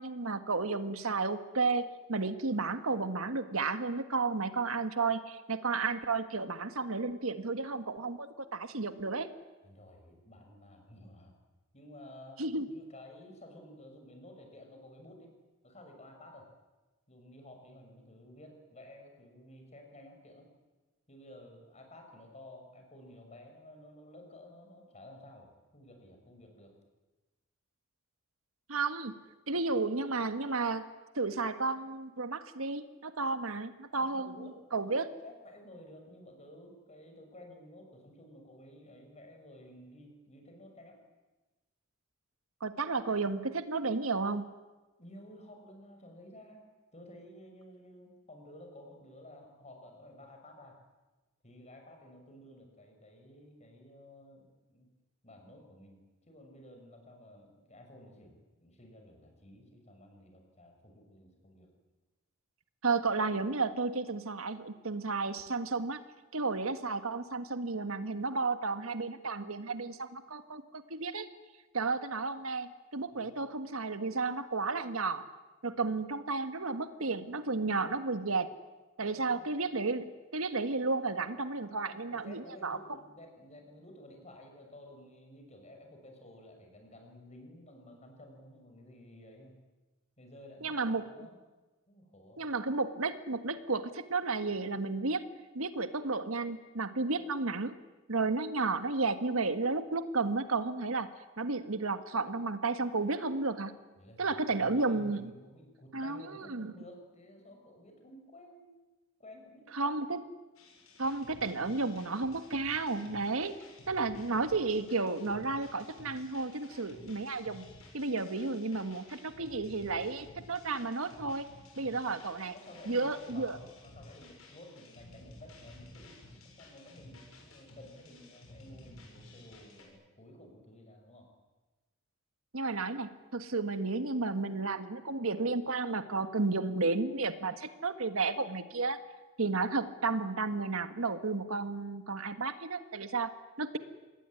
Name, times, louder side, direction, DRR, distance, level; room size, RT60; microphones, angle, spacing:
voice 1, 0.0-9.3 12.4-12.7 28.7-29.1 29.5-30.9 31.1-35.1 42.6-44.5 62.8-66.0 66.3-71.3 71.7-75.3 75.6-78.5 79.0-82.8 90.6-91.0 92.4-95.2 95.5-97.8 98.1-101.1 101.4-103.7 104.2-105.3 105.9-106.7 109.7-110.2 111.0-113.6 113.9-117.6 117.9-121.5 121.8-122.5 122.9-123.6 132.5-139.0 139.4-143.3 143.6-143.8, right 3 dB, 85° right, 10 dB, 1.6 m, -32 dB
voice 2, 9.6-11.3 11.7-15.3 15.6-16.5 17.1-20.5 21.1-26.7 33.9-34.5 34.8-35.0 35.2-41.0 45.0-46.7 46.9-50.8 51.4-54.9 55.2-56.0 56.3-61.7 73.1-73.4 79.0-79.5 81.7-89.6 90.2-91.4 91.9-92.4 97.0-97.3 103.9-108.8 109.2-109.9 122.0-131.3, left 1 dB, 35° left, 4 dB, 6.5 m, -53 dB
sound 1, 110.6-129.8, left 2 dB, 90° left, 7.7 m, -54 dB
26.5 x 20.0 x 9.8 m, 1.2 s
head